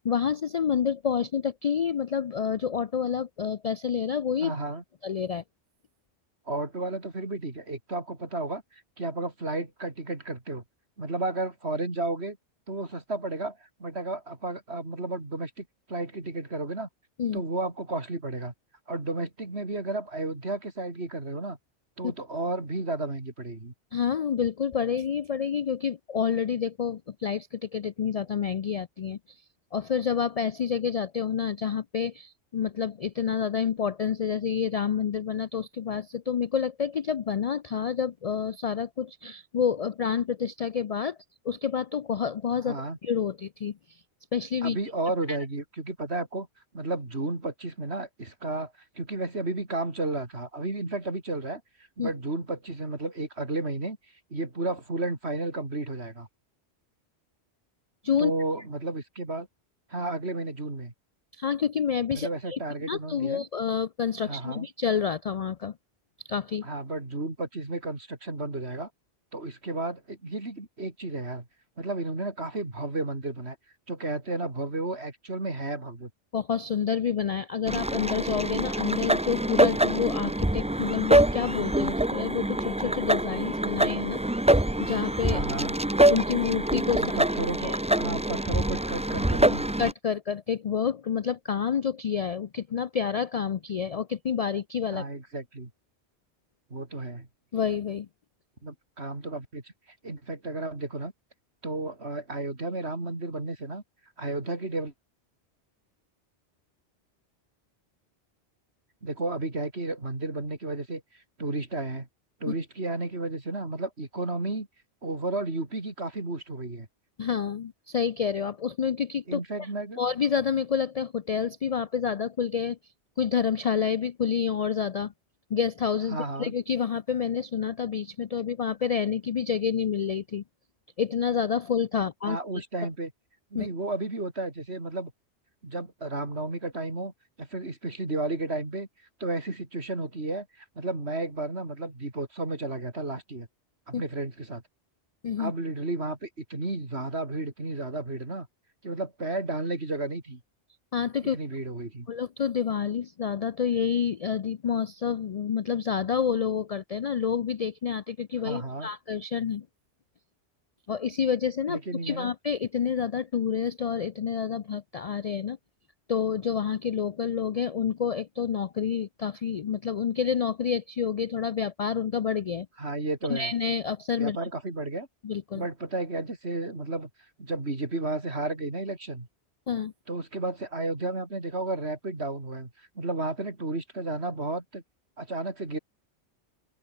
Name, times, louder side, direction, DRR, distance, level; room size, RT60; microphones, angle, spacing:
voice 1, 0.0-4.5 5.0-5.4 17.2-17.4 22.0-22.1 23.9-29.4 29.7-41.2 41.5-43.8 44.3-44.8 45.3-45.4 52.0-52.1 58.0-58.3 61.3-62.6 62.9-65.7 66.3-66.7 76.3-84.2 84.5-85.4 86.1-87.2 87.6-87.8 89.8-95.0 97.5-98.1 112.5-112.6 117.2-119.7 120.0-122.8 123.2-125.1 125.5-130.4 131.0-132.4 133.5-133.7 143.9-144.0 145.2-145.5 150.9-151.4 152.1-159.7 160.9-165.6 166.1-172.7 173.3-174.4 175.2-175.7 179.7-179.9, left 7 dB, 55° left, 0.4 m, -28 dB
voice 2, 4.4-4.8 6.5-10.6 11.0-12.4 12.7-16.9 17.3-18.5 18.9-21.6 22.0-23.7 42.7-43.0 44.6-46.5 46.7-51.6 52.0-54.0 54.3-56.3 58.2-59.5 59.9-60.9 62.1-63.4 64.3-64.7 66.6-68.9 69.3-71.5 71.8-73.6 73.9-76.1 85.3-85.8 87.0-89.7 94.9-95.7 96.7-97.3 98.6-99.7 100.0-101.1 101.6-103.8 104.2-104.9 109.0-111.0 111.4-112.1 112.4-114.7 115.0-116.9 119.3-120.0 126.1-126.5 132.3-133.1 133.5-135.1 135.6-137.1 137.4-138.9 139.2-143.5 143.9-144.6 145.4-148.5 148.8-150.4 151.3-152.1 158.4-158.9 161.7-162.3 172.8-173.5 174.2-175.1 175.6-177.1 177.4-179.3 180.1-184.8 185.2-185.8, right 2 dB, 65° right, 4.2 m, -32 dB
sound 1, 77.7-89.9, right 1 dB, 5° right, 0.6 m, -25 dB
open air
omnidirectional pair, 1.2 m